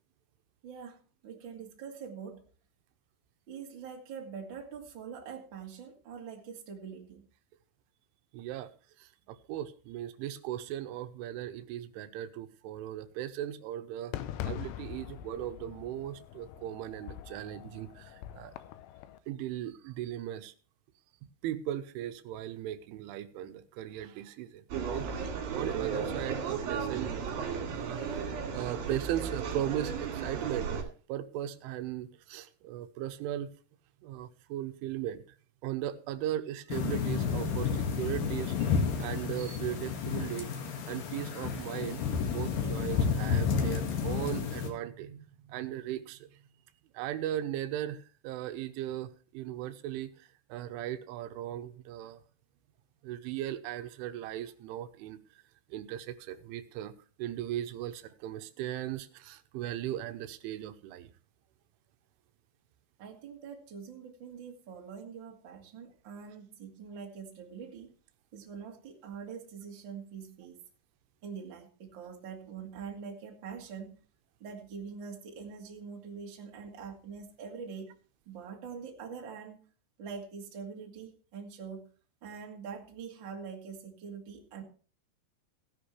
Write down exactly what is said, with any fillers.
Yeah, we can discuss about is like a better to follow a passion or like a stability. Yeah, of course. Means this question of whether it is better to follow the passions or the ability is one of the most uh, common and challenging uh, dil- dilemmas people face while making life and the career decision. Means on the other side, a passion uh, patients uh, promise excitement, purpose, and uh, personal uh, fulfillment. On the other, stabilities offer securities and uh, predictability and peace of mind. Both choices have their own advantage and risks, and uh, neither uh, is uh, universally uh, right or wrong. The real answer lies not in intersection with uh, individual circumstance, value, and the stage of life. I think that choosing between the following your passion and seeking like a stability is one of the hardest decisions we face in the life because that one and like a passion that giving us the energy, motivation and happiness every day, but on the other hand, like the stability ensure and that we have like a security and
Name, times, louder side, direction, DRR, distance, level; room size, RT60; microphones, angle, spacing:
voice 1, 0.6-2.4 3.5-7.2 63.0-67.9 68.3-70.6 71.2-74.0 74.4-77.9 78.3-79.6 80.0-81.9 82.2-84.6, right 6 dB, 35° right, 1 dB, 1.9 m, -44 dB
voice 2, 8.3-8.7 9.0-14.1 14.4-18.5 19.3-20.5 21.4-25.1 25.5-27.1 27.7-28.2 28.5-33.5 34.0-35.2 35.6-37.7 38.0-40.5 40.9-46.3 46.9-52.2 53.0-55.2 55.7-56.9 57.2-61.1, right 12 dB, 90° right, 10 dB, 3.3 m, -38 dB
Fireworks, 14.1-19.2, left 11 dB, 80° left, 2.7 m, -43 dB
sound 1, 24.7-30.8, right 6 dB, 55° right, 3.6 m, -35 dB
sound 2, 36.7-44.7, left 6 dB, 55° left, 3.1 m, -31 dB
16.5 x 10.5 x 3.2 m, 0.38 s
omnidirectional pair, 5.5 m